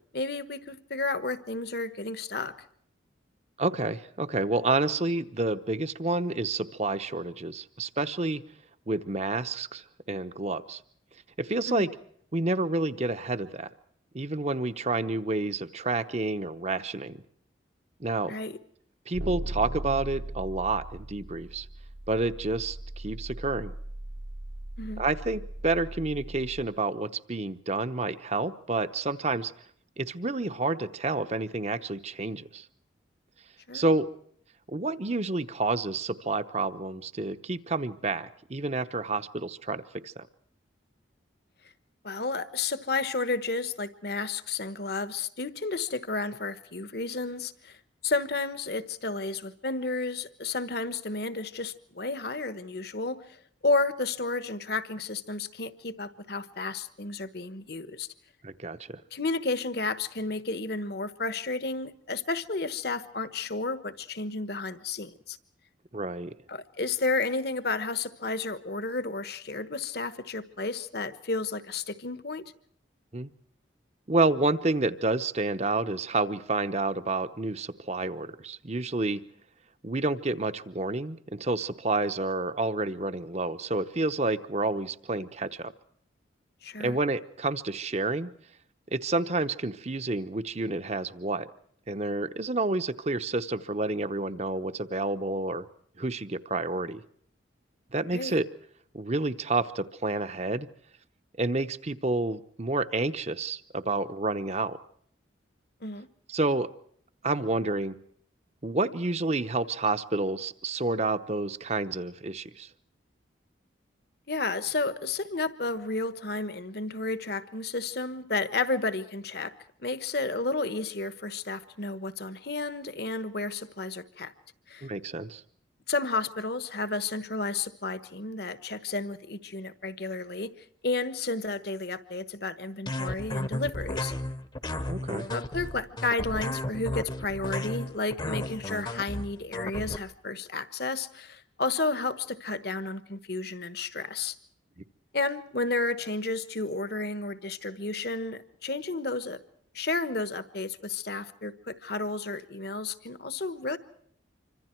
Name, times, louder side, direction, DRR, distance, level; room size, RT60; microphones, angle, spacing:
voice 1, 0.1-2.5 11.7-11.9 18.3-18.6 24.8-25.0 33.7-33.8 42.0-47.8 48.0-53.4 53.6-58.1 59.1-65.4 66.5-72.4 86.6-87.0 98.1-98.4 105.8-106.1 114.3-119.5 119.8-124.3 124.7-124.9 125.9-130.5 130.8-134.1 135.3-144.3 145.1-149.4 149.7-153.8, left 3 dB, 55° left, 13 dB, 1.2 m, -32 dB
voice 2, 3.6-8.4 8.9-10.8 11.4-11.9 12.3-13.7 14.1-17.2 18.0-18.3 19.1-21.7 22.1-23.7 25.0-29.5 30.0-32.6 33.7-34.1 34.7-40.3 58.4-59.0 65.9-66.3 73.1-73.3 74.1-79.2 79.8-85.7 86.8-88.3 88.9-91.5 91.9-95.7 96.0-97.0 97.9-98.5 98.9-100.7 101.4-104.8 106.3-106.7 107.2-107.9 108.6-112.7 124.8-125.4 134.9-135.3, right 2 dB, 35° right, 12 dB, 0.9 m, -29 dB
sound 1, 19.1-26.6, right 1 dB, 60° right, 1.2 m, -38 dB
sound 2, 132.9-140.0, left 1 dB, 25° left, 0.9 m, -34 dB
26.5 x 25.0 x 4.6 m, 0.63 s
head